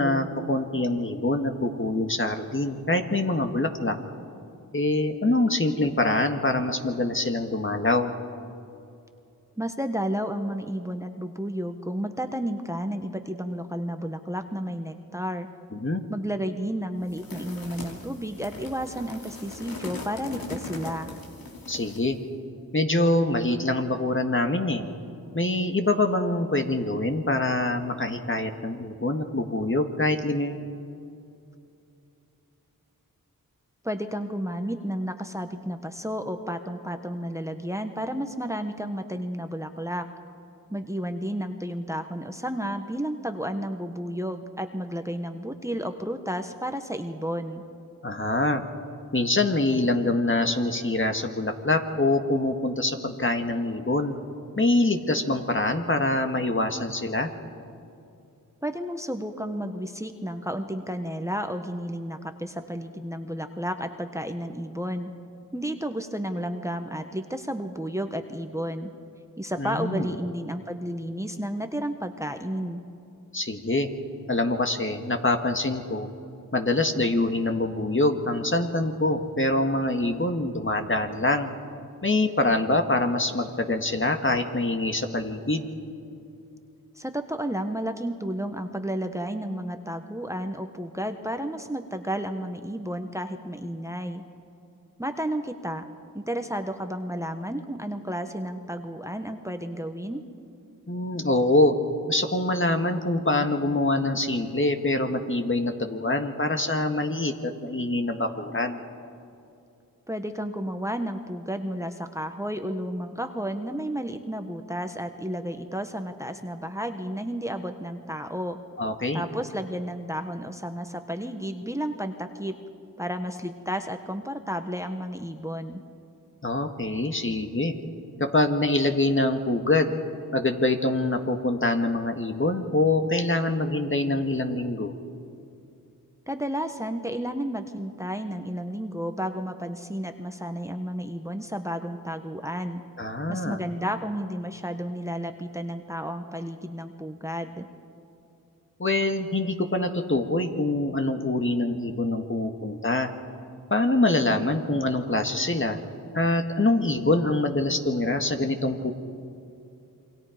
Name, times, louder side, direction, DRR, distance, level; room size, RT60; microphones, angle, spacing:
voice 1, 0.0-4.0 4.7-8.1 15.7-16.0 21.7-22.2 22.7-24.9 25.3-30.6 48.0-48.6 49.1-54.2 54.6-57.3 69.6-70.1 73.3-73.9 74.3-76.1 76.5-81.5 82.0-85.7 100.9-101.7 102.1-108.8 118.8-119.2 126.4-127.7 128.2-129.9 130.3-134.9 143.0-143.6 148.8-153.1 153.7-155.8 156.1-158.9, left 2 dB, 35° left, 5 dB, 1.9 m, -25 dB
voice 2, 9.6-15.5 16.1-21.1 33.8-40.0 40.7-47.6 58.6-65.1 65.5-68.9 69.4-72.8 86.9-94.2 95.0-95.9 96.1-100.2 110.1-118.6 119.1-122.6 123.0-125.8 136.3-142.8 143.3-147.7, equal, 10° right, 7 dB, 1.4 m, -32 dB
sound 1, 17.1-22.1, left 3 dB, 75° left, 2.8 m, -39 dB
28.0 x 23.0 x 5.2 m, 2.6 s
cardioid pair, 45°, 36 cm